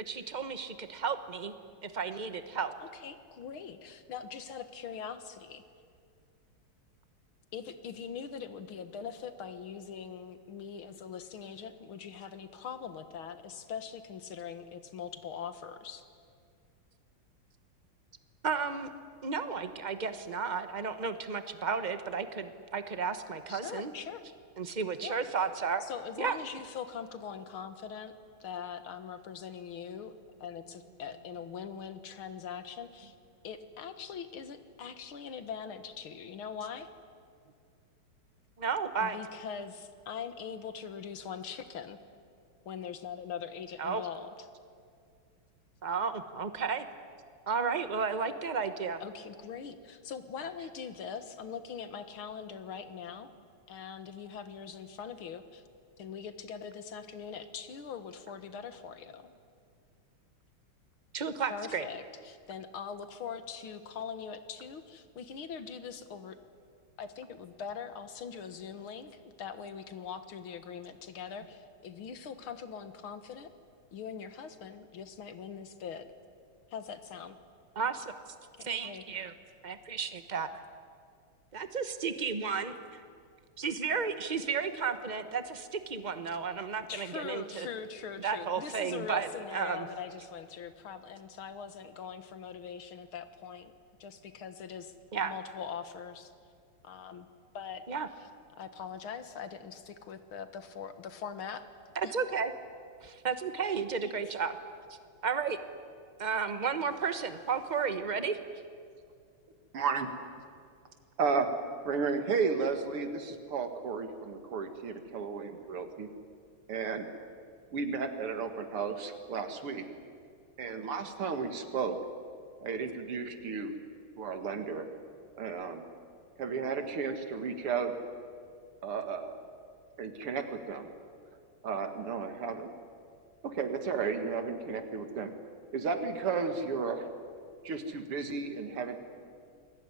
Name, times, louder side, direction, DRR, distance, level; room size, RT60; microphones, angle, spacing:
voice 1, 0.1-1.5 1.8-2.7 18.4-18.9 19.2-23.9 24.6-25.8 26.2-26.4 38.6-39.2 43.8-44.0 45.8-46.8 47.5-49.0 61.1-61.9 77.7-78.1 78.6-79.3 79.6-80.5 81.5-82.7 83.6-87.7 88.2-89.9 95.1-95.3 97.9-98.1 101.9-102.5 103.0-104.6 105.2-105.6 106.2-108.4, right 5 dB, 25° right, 10 dB, 1.1 m, -33 dB
voice 2, 2.8-5.6 7.5-16.0 23.5-24.2 25.0-25.2 25.8-28.1 28.4-30.1 30.4-33.2 33.4-36.9 39.0-42.0 42.7-44.3 49.0-53.3 53.7-55.6 56.0-59.3 61.5-66.4 67.0-73.5 73.9-76.1 76.7-77.4 78.6-79.0 86.9-93.7 94.0-94.9 95.2-96.3 96.8-97.3 97.5-97.8 98.2-98.3 98.6-101.6 102.0-102.1 104.0-104.4, left 7 dB, 70° left, 10 dB, 2.3 m, -42 dB
voice 3, 109.7-110.1 111.2-111.5 111.8-116.1 116.7-117.1 117.7-119.8 120.6-122.0 122.6-123.7 124.2-124.9 125.4-125.9 126.4-127.9 128.8-129.4 130.0-130.9 131.6-132.7 133.4-135.3 135.7-137.1 137.6-139.0, right 5 dB, 90° right, 7 dB, 2.7 m, -33 dB
28.0 x 20.5 x 9.8 m, 2.2 s
omnidirectional pair, 2.4 m